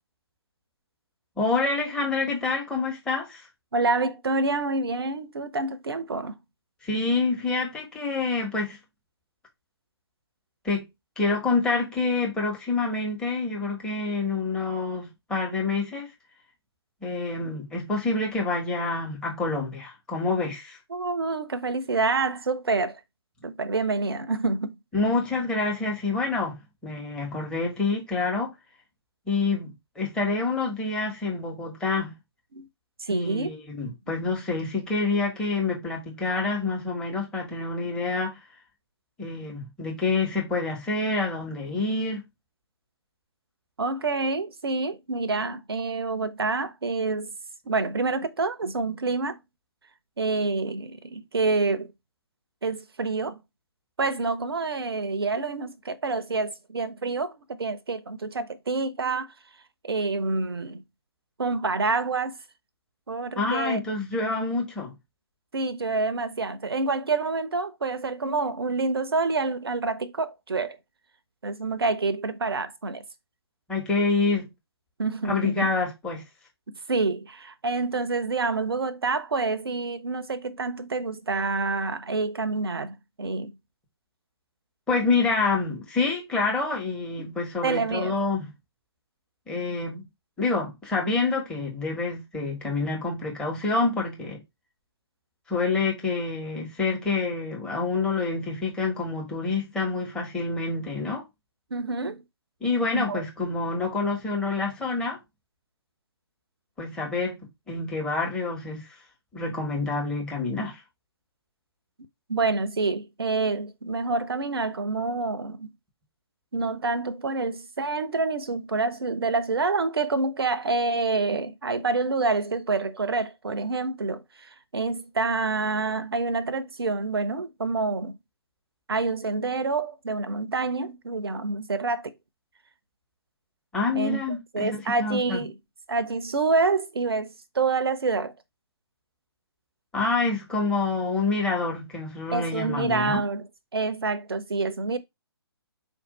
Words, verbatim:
Hola Alejandra, ¿qué tal? ¿Cómo estás? Hola Victoria, muy bien. ¿Tú tanto tiempo? Sí, fíjate que pues te quiero contar que próximamente, yo creo que en unos par de meses, em, es posible que vaya a Colombia. ¿Cómo ves? ¡Uh, qué felicidad! Súper, súper bienvenida. Muchas gracias y bueno, me acordé de ti, claro, y estaré unos días en Bogotá. Sí, Y pues no sé, sí quería que me platicaras más o menos para tener una idea eh, de qué se puede hacer, a dónde ir. ok, sí. Mira, eh, Bogotá es, bueno, primero que todo es un clima eh, que es frío, pues no como de hielo y no sé qué, pero sí es bien frío, como que tienes que ir con tu chaquetica, em, con paraguas, Ah, porque entonces llueva mucho. sí, llueve demasiado. En cualquier momento puede ser como un lindo sol y al, al ratico llueve. Entonces como que hay que ir preparadas con eso. Hay que ir abrigadas, pues. Sí, entonces digamos Bogotá, puedes ir, no sé qué tanto te gusta eh, caminar. Eh, Pues mira, sí, claro, y pues sobre Telemías. todo, eh, digo, sabiendo que debes de caminar con precaución porque suele que ser que a uno lo identifican como turista muy fácilmente, ¿no? Ujú. Y bueno, pues como no conoce uno la zona, pues saber en qué barrios es recomendable caminar. Bueno, sí, eh, mejor caminar como no tanto por el centro ni sur por la ciu- de la ciudad, aunque como que eh, hay varios lugares que puedes recorrer. Por ejemplo, está, hay una atracción, bueno, como hay un sendero de una montaña que se llama Monserrate. Ah, mira, eso Entonces sí no lo sabía. allí, allí subes y ves toda la ciudad. Ah, es como un mirador que nosotros le Es un llamamos, ¿no? mirador, exacto, sí, es un mirador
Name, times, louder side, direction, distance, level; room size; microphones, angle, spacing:
voice 1, 1.4-3.5 6.8-8.8 10.6-10.9 11.2-16.1 17.0-20.8 24.9-28.5 29.3-32.1 33.1-38.4 39.2-42.2 63.3-64.9 73.7-74.5 75.3-76.2 84.9-88.5 89.5-90.0 90.4-94.4 95.5-101.2 102.6-105.2 106.8-107.4 107.7-108.9 109.3-110.8 133.7-135.4 139.9-143.2, left 3 dB, 5° left, 1.2 m, -27 dB
voice 2, 3.7-6.4 20.9-23.0 23.4-24.8 32.5-32.7 33.0-33.5 43.8-47.3 47.7-49.4 50.2-51.9 52.6-53.4 54.0-59.3 59.8-60.8 61.4-62.4 63.1-63.8 65.5-70.8 71.4-73.0 75.0-75.6 76.9-83.5 87.2-87.3 87.6-88.1 101.7-102.2 102.9-103.2 112.3-115.7 116.5-128.1 128.9-132.1 133.9-134.2 134.5-135.5 135.9-138.3 142.3-143.4 143.7-145.0, right 3 dB, 65° right, 0.7 m, -27 dB
4.6 x 2.7 x 4.0 m
figure-of-eight pair, 135°, 14 cm